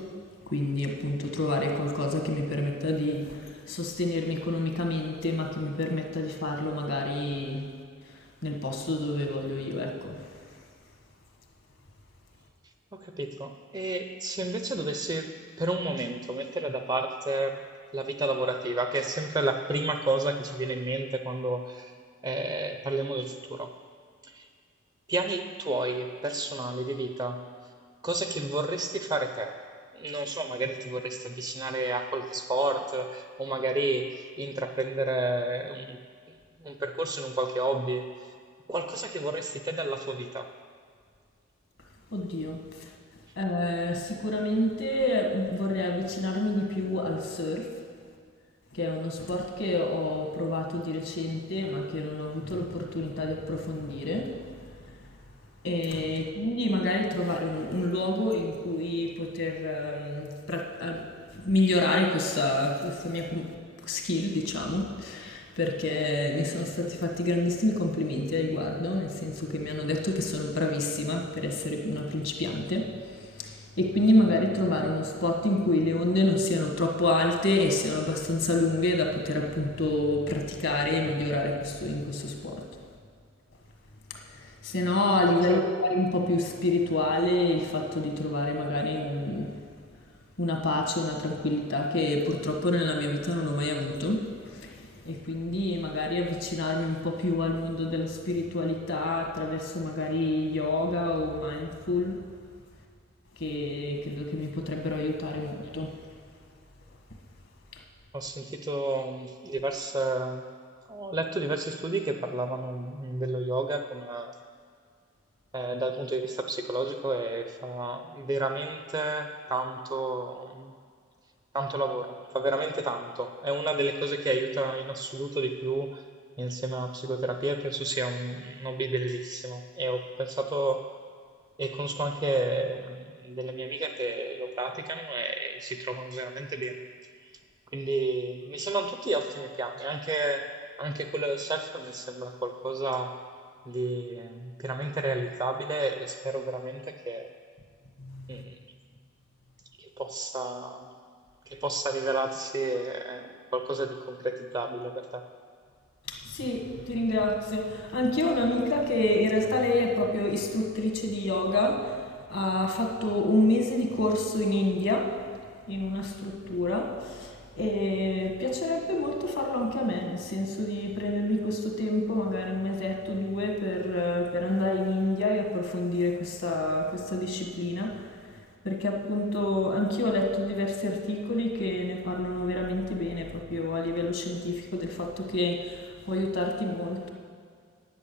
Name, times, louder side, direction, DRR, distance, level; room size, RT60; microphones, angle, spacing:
voice 1, 0.5-7.6 8.4-10.2 42.1-42.9 43.4-47.7 48.7-54.4 55.6-61.0 61.4-63.5 63.8-72.9 73.1-82.6 84.1-89.5 90.4-102.2 103.4-105.9 148.0-148.4 156.1-162.0 162.3-165.1 165.7-178.1 178.6-187.1, left 2 dB, 70° left, 2 dB, 1.6 m, -28 dB
voice 2, 12.9-15.3 15.6-17.6 17.9-21.9 22.2-23.7 24.2-24.5 25.1-27.4 28.0-29.5 29.9-36.0 36.3-38.3 38.7-40.5 85.4-85.7 108.1-110.5 110.9-114.3 115.5-120.7 121.5-126.0 126.4-130.9 131.6-136.8 137.7-140.5 140.8-143.1 143.7-147.3 148.3-148.6 149.8-150.9 151.5-155.2, right 2 dB, 20° right, 7 dB, 0.5 m, -31 dB
9.8 x 9.1 x 7.0 m, 2.1 s
head